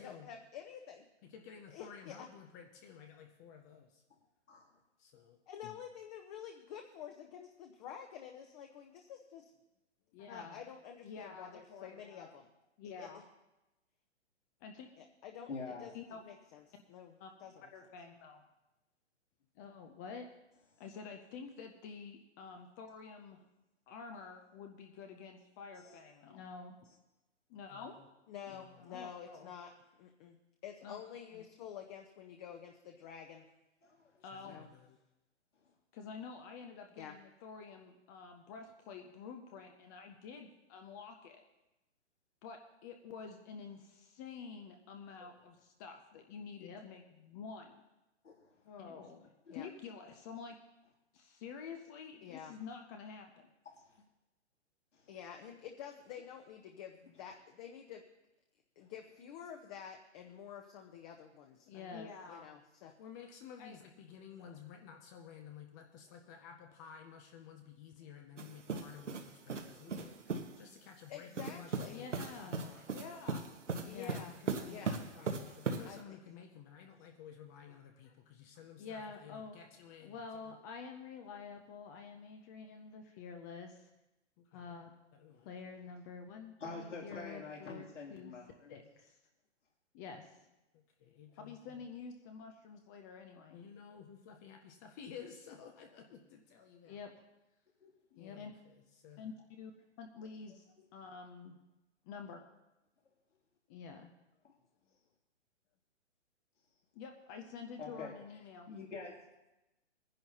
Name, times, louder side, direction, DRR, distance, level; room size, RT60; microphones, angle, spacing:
voice 1, 0.0-1.0 1.7-2.3 5.5-9.5 10.3-12.5 13.0-13.1 15.0-16.6 16.9-17.1 17.4-17.7 28.3-29.7 30.0-30.4 30.6-33.5 34.5-34.7 37.0-37.2 49.5-49.7 52.2-52.5 55.1-58.0 58.8-62.9 64.4-64.6 71.1-72.0 73.9-74.4 74.6-75.0 75.8-76.2 78.0-78.1, left 8 dB, 35° left, 3 dB, 0.9 m, -49 dB
voice 2, 1.2-3.9 5.0-5.4 5.6-5.7 10.1-10.7 11.0-12.4 12.8-13.2 14.6-14.9 15.9-16.2 17.2-17.3 17.7-18.4 19.6-20.3 20.8-23.5 23.9-26.7 27.5-28.1 28.5-29.5 30.8-31.0 31.3-31.4 34.2-35.0 36.0-41.4 42.4-47.8 48.6-50.6 51.1-53.5 61.7-62.5 63.0-73.5 73.8-83.9 84.4-88.3 88.7-89.2 89.9-90.4 91.0-97.2 98.1-99.7 100.0-100.6 100.9-101.6 102.0-102.4 103.7-104.1 106.9-108.7, left 5 dB, 15° left, 5 dB, 0.4 m, -49 dB
voice 3, 15.5-15.9 25.8-26.0 33.8-34.2 45.2-45.3 48.2-48.6 49.5-49.6 53.7-54.0 54.9-55.1 86.6-88.8 97.8-97.9 107.8-108.1 108.7-109.1, left 4 dB, 85° left, -2 dB, 2.8 m, -46 dB
sound 1, 68.4-70.6 71.3-76.0, right 4 dB, 90° right, 1.5 m, -39 dB
20.0 x 10.5 x 2.8 m, 0.97 s
hypercardioid pair, 135°, 35 cm